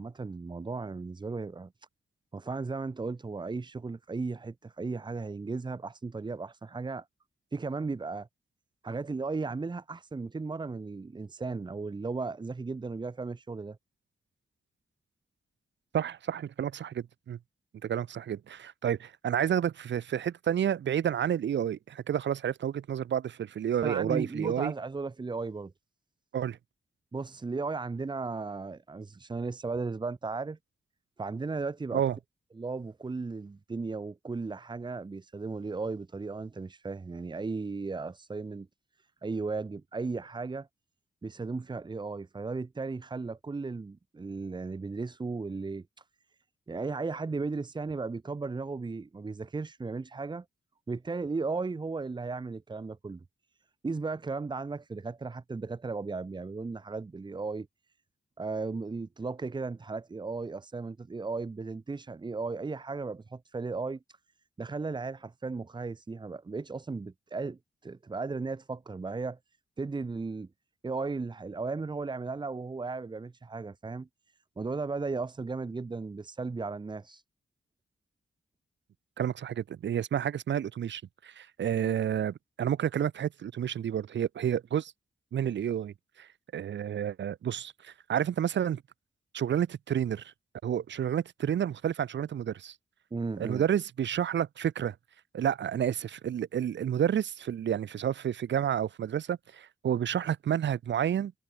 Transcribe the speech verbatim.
عامة الموضوع بالنسبة له هيبقى، هو فعلا زي ما انت قلت، هو اي شغل في اي حتة في اي حاجة هينجزها باحسن طريقة باحسن حاجة. في كمان بيبقى حاجات اللي اي يعملها احسن مئتين مرة من الانسان، او اللي هو ذكي جدا وبيعرف يعمل الشغل ده. صح صح، انت كلامك صح جدا. مم. انت كلامك صح جدا. طيب انا عايز اخدك في في حته تانية بعيدا عن الاي اي. احنا كده خلاص عرفنا وجهه نظر بعض في في الاي بس انا اي او عندي رايي في الاي نقطة عايز اي. عايز اقولها في الاي اي برضه. قول لي. بص الاي اي عندنا، عشان انا لسه بدرس بقى انت عارف، فعندنا دلوقتي بقى كل اه الطلاب وكل الدنيا وكل حاجة بيستخدموا الاي اي بطريقة انت مش فاهم. يعني اي assignment، اي واجب، اي حاجة بيستخدموا فيها الاي اي. فده بالتالي خلى كل ال- ال- اللي بيدرسوا واللي، يعني اي اي حد بيدرس يعني بقى بيكبر دماغه، بي... ما بيذاكرش ما بيعملش حاجة. وبالتالي الاي اي هو اللي هيعمل الكلام ده كله. قيس بقى الكلام ده عندك في دكاترة، حتى الدكاترة بقوا بيعم- بيعملوا لنا حاجات بالاي اي. الطلاب كده كده امتحانات اي اي، اسايمنتات اي اي، برزنتيشن اي اي، اي حاجه بقى بتحط فيها الاي اي. ده خلى العيال حرفيا مخها يسيح، ما بق- ما بقتش اصلا بتقل... ت- تبقى قادره ان هي تفكر بقى. هي تدي للاي اي الاوامر، هو اللي يعملها لها وهو قاعد ما بيعملش حاجه. فاهم؟ الموضوع ده بدأ يأثر جامد جدا بالسلبي على الناس. كلامك صح جدا. هي اسمها حاجه اسمها الاوتوميشن. آه انا ممكن اكلمك في حته الاوتوميشن دي برضه، هي هي جزء من الاي اي. آه بص، عارف انت مثلا شغلانه الترينر، هو شغلانه الترينر مختلفه عن شغلانه المدرس. امم. المدرس بيشرح لك فكره. لا انا اسف، ال- ال- المدرس في ال- يعني في سواء في في جامعه او في مدرسه، هو بيشرح لك منهج معين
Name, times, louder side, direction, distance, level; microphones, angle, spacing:
voice 1, 0.0-1.7 2.3-7.1 7.5-8.3 8.8-13.8 23.8-25.7 27.1-30.6 31.2-32.0 32.5-38.7 39.2-40.7 41.2-46.0 46.7-50.5 50.9-53.2 53.8-57.7 58.4-64.2 64.6-69.4 69.8-70.5 70.8-77.2 93.1-93.6, right 4 dB, 25° right, 0.6 m, -35 dB
voice 2, 15.9-17.4 17.8-24.7 26.3-26.6 31.9-32.1 79.2-84.9 85.3-86.3 86.5-88.8 89.3-90.3 90.6-92.7 93.4-94.9 95.3-101.3, right 9 dB, 70° right, 0.6 m, -30 dB
wide cardioid pair, 105°, 20 cm